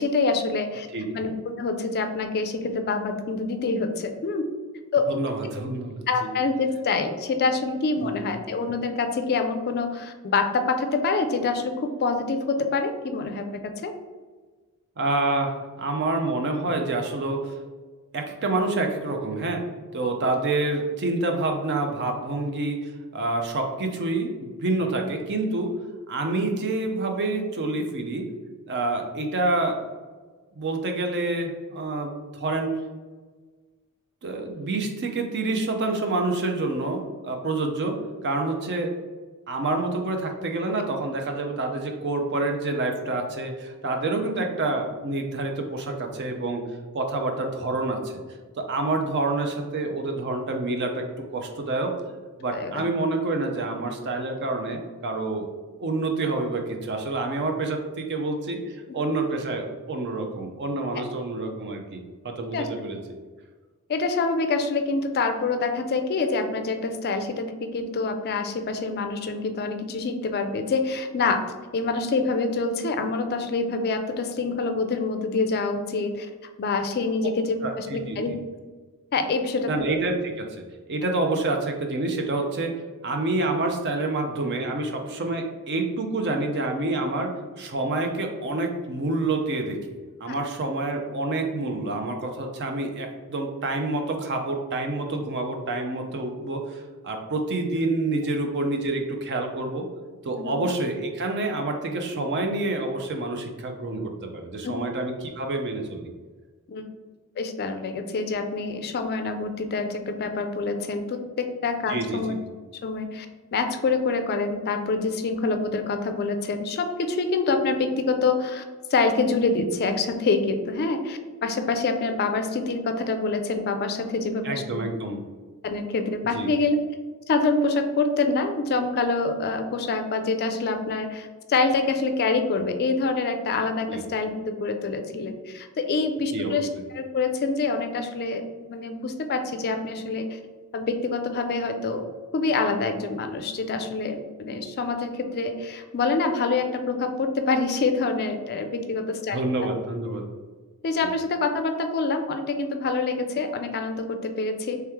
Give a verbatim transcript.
সেটাই আসলে জি। মানে মনে হচ্ছে যে আপনাকে সেক্ষেত্রে বাহবা কিন্তু দিতেই হচ্ছে। হুম? তো এই যে ধন্যবাদ, ধন্যবাদ। জি। আপনার যে স্টাইল সেটা আসলে কি মনে হুম। হয় যে অন্যদের কাছে কি এমন কোন বার্তা পাঠাতে পারে যেটা আসলে খুব পজিটিভ হতে পারে? কি মনে হয় আপনার কাছে? আ আমার মনে হয় যে আসলেও একেকটা মানুষ একেক রকম, হ্যাঁ? তো তাদের চিন্তাভাবনা, ভাবভঙ্গি আ সবকিছুই ভিন্ন থাকে। কিন্তু আমি যেভাবে চলি-ফিরি আ এটা বলতে গেলে আ ধরেন ত বিশ থেকে ত্রিশ শতাংশ মানুষের জন্য আ প্রযোজ্য। কারণ হচ্ছে আমার মতো করে থাকতে গেলে না তখন দেখা যাবে তাদের যে কর্পোরেট যে লাইফটা আছে, তাদেরও কিন্তু একটা নির্ধারিত পোশাক আছে এবং কথাবার্তার ধরন আছে। তো আমার ধরনের সাথে ওদের ধরনটা মিলাটা একটু কষ্টদায়ক। বাট আমি মনে করি না যে আমার স্টাইলের কারণে কারো উন্নতি হবে বা কিছু। আসলে আমি আমার পেশা থেকে বলছি, অন্য পেশায় অন্যরকম। অন্য হ্যাঁ। মানুষটা অন্যরকম আরকি। হয়তো এটা বুঝাতে পেরেছি। এটা স্বাভাবিক আসলে কিন্তু তারপরেও দেখা যায় কি যে আপনার যে একটা স্টাইল সেটা থেকে কিন্তু আপনার আশেপাশের মানুষজন কিন্তু অনেক কিছু শিখতে পারবে যে, না এই মানুষটা এভাবে চলছে। আমারও তো আসলে এভাবে এতটা শৃঙ্খলাবোধের মধ্য দিয়ে যাওয়া উচিত। বা সে নিজেকে অবশ্যই যেভাবে আছে। আসলে জি, ক্যারি জি। হ্যাঁ, এই বিষয়টা না, না এটা ঠিক আছে। এটা তো অবশ্যই আছে একটা জিনিস সেটা হচ্ছে আমি আমার স্টাইলের মাধ্যমে আমি সবসময় এইটুকু জানি যে আমি আমার সময়কে অনেক মূল্য দিয়ে দেখি। আমার সময়ের অনেক মূল্য। আমার কথা হচ্ছে আমি একদম টাইম মতো খাবো, টাইম মতো ঘুমাবো, টাইম মতো উঠবো। আর প্রতিদিন নিজের উপর নিজের একটু খেয়াল করব। তো হুম। অবশ্যই এখানে আমার থেকে সময় নিয়ে অবশ্যই মানুষ শিক্ষা গ্রহণ করতে পারে। যে হুম। সময়টা আমি কিভাবে মেনে চলি। হুম, বেশ দারুণ লেগেছে যে আপনি সময়ানুবর্তিতার যে একটা ব্যাপার বলেছেন। প্রত্যেকটা জি, কাজ জি, জি। সময়, সময় ম্যাচ করে, করে করেন। তারপরে যে শৃঙ্খলাবোধের কথা বলেছেন। সবকিছুই কিন্তু আপনার ব্যক্তিগত স্টাইলকে জুড়ে দিচ্ছে একসাথেই কিন্তু, হ্যাঁ? পাশাপাশি আপনার বাবার স্মৃতির কথাটা বলেছেন। বাবার সাথে যেভাবে একদম, একদম। সন্তানের ক্ষেত্রে জি। পাঠিয়ে গেলে সাধারণ পোশাক পরতেন না। জমকালো আ পোশাক বা যেটা আসলে আপনার স্টাইলটাকে আসলে ক্যারি করবে। এই ধরনের একটা আলাদা একটা জি। স্টাইল কিন্তু গড়ে তুলেছিলেন। তো এই জি, বিষয়গুলো অবশ্যই। শেয়ার করেছেন যে অনেকটা আসলে মানে বুঝতে পারছি যে আপনি আসলে আ ব্যক্তিগতভাবে হয়তো খুবই আলাদা একজন মানুষ। যেটা আসলে মানে সমাজের ক্ষেত্রে বলে না ভালোই একটা প্রভাব পড়তে পারে সে ধরনের একটা ব্যক্তিগত স্টাইল ধন্যবাদ, ধন্যবাদ। এই যে জি। আপনার সাথে কথাবার্তা বললাম, অনেকটা কিন্তু ভালো লেগেছে। অনেক আনন্দ করতে পেরেছি।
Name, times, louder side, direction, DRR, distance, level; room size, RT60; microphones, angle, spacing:
voice 1, 0.0-0.9 1.1-4.5 4.9-5.0 6.1-13.9 52.5-52.8 61.0-61.1 62.5-62.7 63.9-71.4 71.7-76.3 76.6-78.3 79.1-79.7 90.3-90.4 100.4-100.5 104.6-104.8 106.7-106.8 107.4-112.3 112.8-113.3 113.5-118.6 118.9-124.9 125.6-126.8 127.3-140.4 140.7-142.0 142.3-149.7 150.8-154.8, left 3 dB, 45° left, 7 dB, 0.4 m, -26 dB
voice 2, 0.9-1.2 5.1-6.3 8.0-8.1 15.0-17.5 18.1-19.6 19.9-25.8 26.1-28.3 28.7-29.8 30.6-32.8 34.2-38.9 39.5-46.7 46.9-48.1 48.6-51.9 52.4-55.5 55.8-63.0 77.6-78.2 79.7-80.6 80.9-82.8 83.0-89.8 90.2-99.9 100.2-106.1 111.9-112.4 124.4-125.2 126.3-126.5 133.9-134.0 136.3-136.6 149.3-150.2 151.0-151.1, right 2 dB, 50° right, 4 dB, 0.6 m, -27 dB
3.3 x 3.1 x 3.5 m, 1.4 s
head